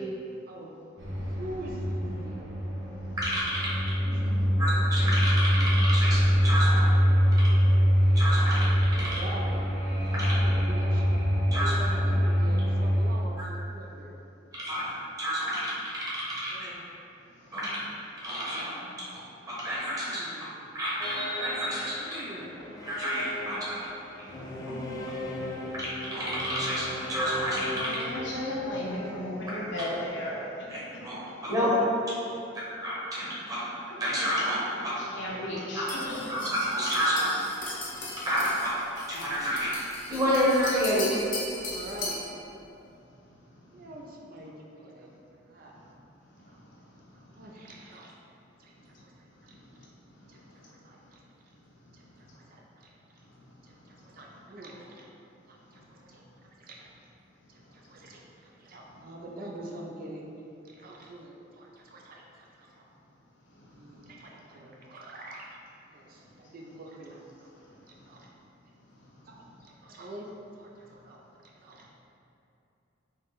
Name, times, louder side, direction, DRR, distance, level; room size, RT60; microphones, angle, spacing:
sound 1, 1.0-13.1, equal, 75° right, 1.1 m, -24 dB
voice 1, 1.4-2.4 4.0-4.7 6.6-7.0 8.9-9.6 10.1-11.1 11.4-14.1 14.5-14.9 16.4-16.9 18.7-19.1 19.8-20.5 21.9-22.8 24.4-25.4 28.7-29.0 32.2-32.5 41.6-42.3 43.7-45.2 45.5-45.8 46.5-46.6 47.1-48.1 48.6-48.7 49.0-49.1 49.4-49.5 50.3-50.4 50.7-51.2 51.9-52.1 52.3-52.9 53.6-55.1 55.5-56.2 56.6-56.8 57.5-58.2 58.6-60.3 60.6-62.2 62.5-62.8 63.7-65.6 65.9-67.5 68.1-68.3 69.3-70.3 70.6-71.9, right 1 dB, 50° right, -1 dB, 0.5 m, -45 dB
voice 2, 3.2-3.7 4.6-6.2 6.4-6.8 8.2-8.7 8.9-9.2 10.1-10.3 11.5-11.7 14.5-14.9 15.2-16.5 17.5-17.8 18.2-18.7 19.5-20.2 20.7-22.2 22.8-23.6 25.7-27.9 30.7-31.7 32.8-34.6 36.3-37.3 38.2-38.7 39.1-39.7 40.1-41.1, equal, 20° right, -8 dB, 1.1 m, -29 dB
sound 2, 21.0-30.1, left 1 dB, 20° left, 0.5 m, -38 dB
voice 3, 27.7-30.7 30.9-31.0 34.7-36.5, left 1 dB, 70° left, -5 dB, 0.9 m, -35 dB
Stirring A Cup Of Tea, 35.9-42.3, left 2 dB, 45° left, 0.8 m, -38 dB
3.8 x 3.1 x 4.0 m, 2.7 s
head